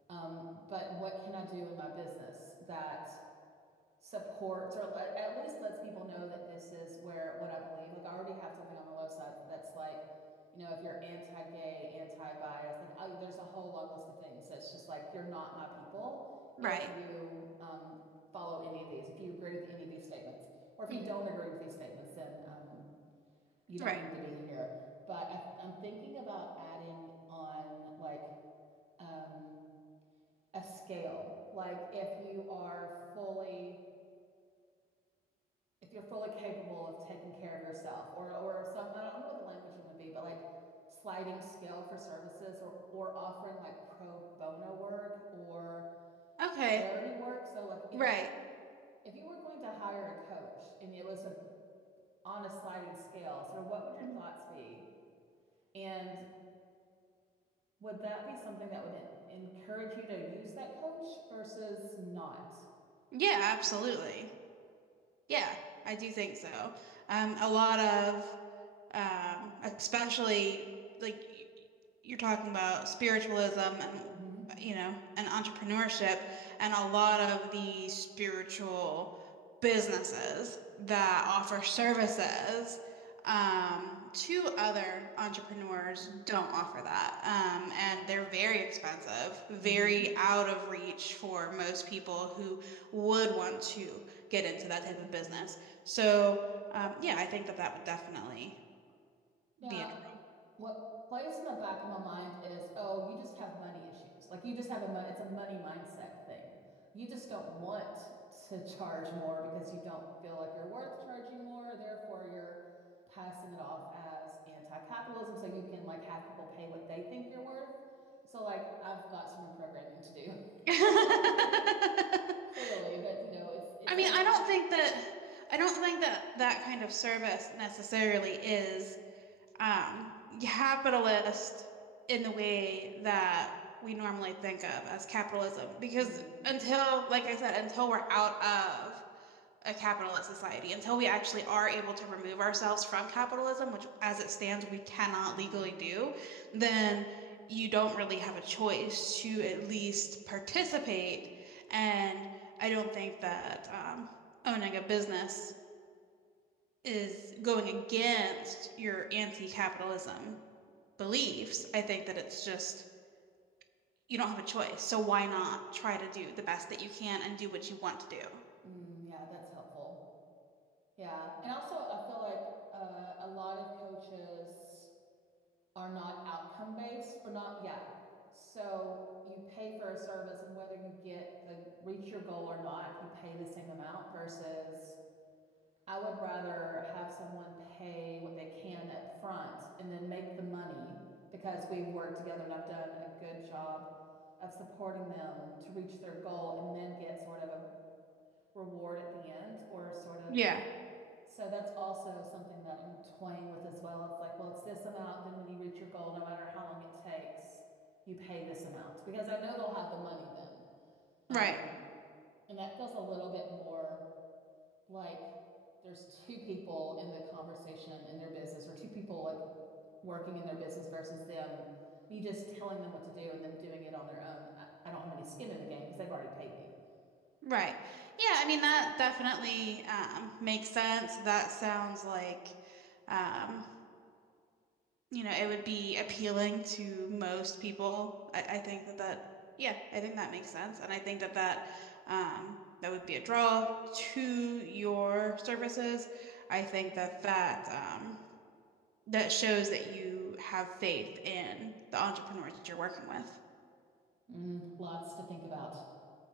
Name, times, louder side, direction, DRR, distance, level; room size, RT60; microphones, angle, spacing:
voice 1, 0.1-3.2 4.0-10.0 10.5-16.2 16.6-18.0 18.3-20.4 20.8-22.8 23.7-24.7 25.1-28.3 29.0-29.6 30.5-33.8 35.9-40.4 40.9-45.8 46.7-48.3 49.0-51.3 52.2-54.8 55.7-56.3 57.8-62.7 74.1-74.5 86.0-86.1 87.9-88.0 89.6-90.1 94.9-95.4 99.6-99.9 100.6-100.8 101.1-106.6 106.9-112.6 113.1-117.7 118.3-120.4 121.0-121.7 122.6-124.4 136.0-136.4 145.3-145.7 149.3-149.8 168.6-170.0 171.0-172.4 172.7-174.9 175.8-177.9 178.3-179.0 179.2-184.9 185.9-191.0 191.3-193.9 194.4-197.7 198.5-200.4 201.3-207.6 208.1-210.6 211.3-211.7 212.5-214.0 214.9-215.2 215.8-219.4 220.0-221.7 222.1-226.7 246.9-247.1 254.3-255.9, right 2 dB, 40° right, 0 dB, 1.8 m, -44 dB
voice 2, 16.6-16.9 20.9-21.0 23.8-24.0 46.4-46.8 47.9-48.3 54.0-54.2 63.1-64.3 65.3-65.6 65.8-68.3 68.9-70.6 71.0-71.4 72.0-74.1 74.6-79.1 79.6-82.8 83.2-96.4 96.7-98.5 99.7-99.9 120.7-122.2 122.5-122.8 123.9-128.9 129.6-131.7 132.1-133.5 133.8-139.0 139.6-152.2 152.6-154.1 154.4-155.5 156.8-160.4 161.0-162.8 164.1-168.3 200.3-200.6 211.3-211.6 227.4-233.7 235.1-239.2 239.6-242.6 242.8-248.2 249.1-253.2, right 8 dB, 75° right, 9 dB, 0.7 m, -34 dB
20.5 x 8.8 x 3.6 m, 2.3 s
wide cardioid pair, 170°, 16 cm